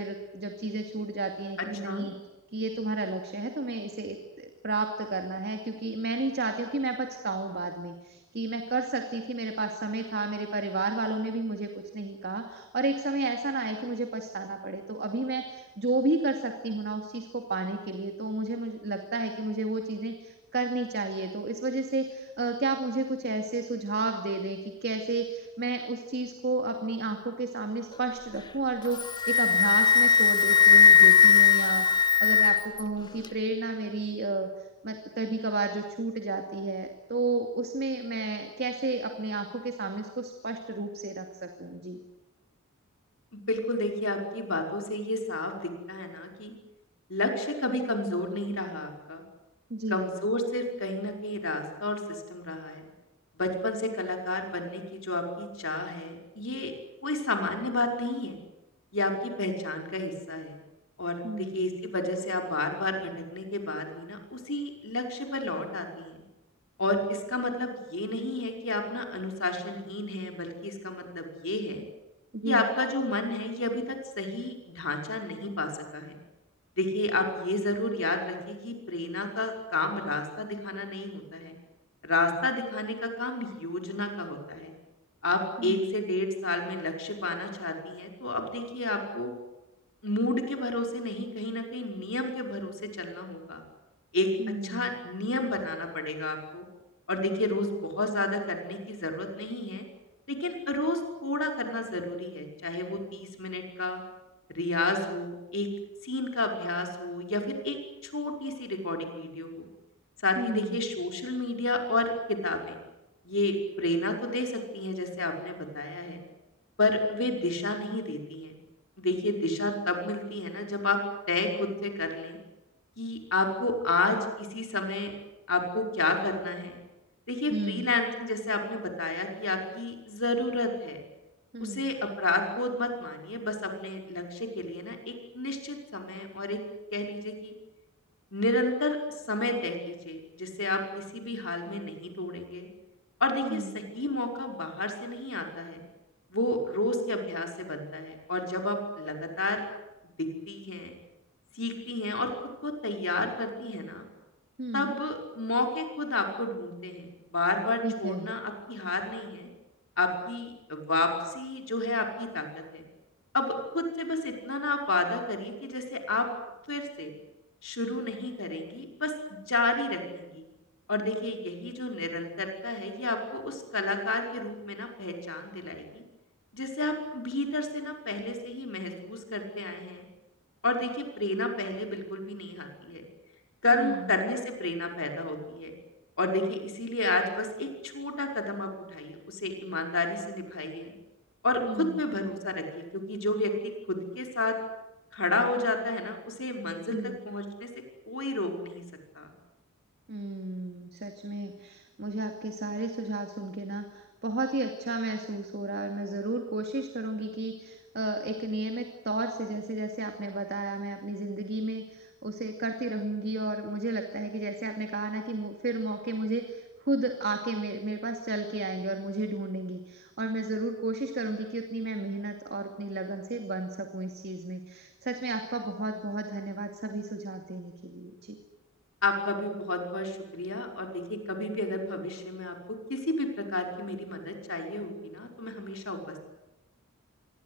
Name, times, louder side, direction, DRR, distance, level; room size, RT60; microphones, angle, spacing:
voice 1, 0.0-2.1 2.5-34.5 34.8-42.0 49.7-50.1 61.2-61.6 72.3-72.7 85.6-86.0 94.4-94.9 110.4-110.8 127.5-127.9 131.5-131.8 143.4-143.8 154.6-155.0 157.8-158.3 183.7-184.1 191.6-192.0 196.9-197.2 200.1-228.4, right 2 dB, 50° right, 5 dB, 2.4 m, -32 dB
voice 2, 1.6-2.1 43.3-46.5 47.1-49.2 49.9-52.0 52.3-52.9 53.3-56.7 57.0-58.4 58.9-60.6 61.0-66.2 66.8-71.8 72.4-76.2 76.8-81.5 82.0-84.7 85.2-89.3 90.0-93.6 94.1-94.3 94.6-96.7 97.1-99.9 100.3-104.0 104.5-105.7 106.0-107.8 108.0-109.7 110.2-112.8 113.2-116.2 116.8-118.6 119.0-121.0 121.3-122.4 123.0-125.2 125.5-126.8 127.3-131.0 131.6-136.6 136.9-137.5 138.3-139.0 139.3-142.7 143.2-145.8 146.3-149.6 150.2-151.0 151.6-152.3 152.6-154.1 154.7-159.5 160.0-162.8 163.3-166.3 166.7-167.1 167.6-170.4 170.9-176.0 176.5-180.1 180.6-183.1 183.6-185.7 186.2-190.9 191.4-194.6 195.1-197.7 198.1-198.8 199.1-199.3 229.0-232.5 232.9-236.2, left 2 dB, 65° left, 4 dB, 5.6 m, -31 dB
Wind instrument woodwind instrument, 28.9-32.8, left 7 dB, 20° left, 1.0 m, -18 dB
27.5 x 23.5 x 8.2 m, 0.99 s
head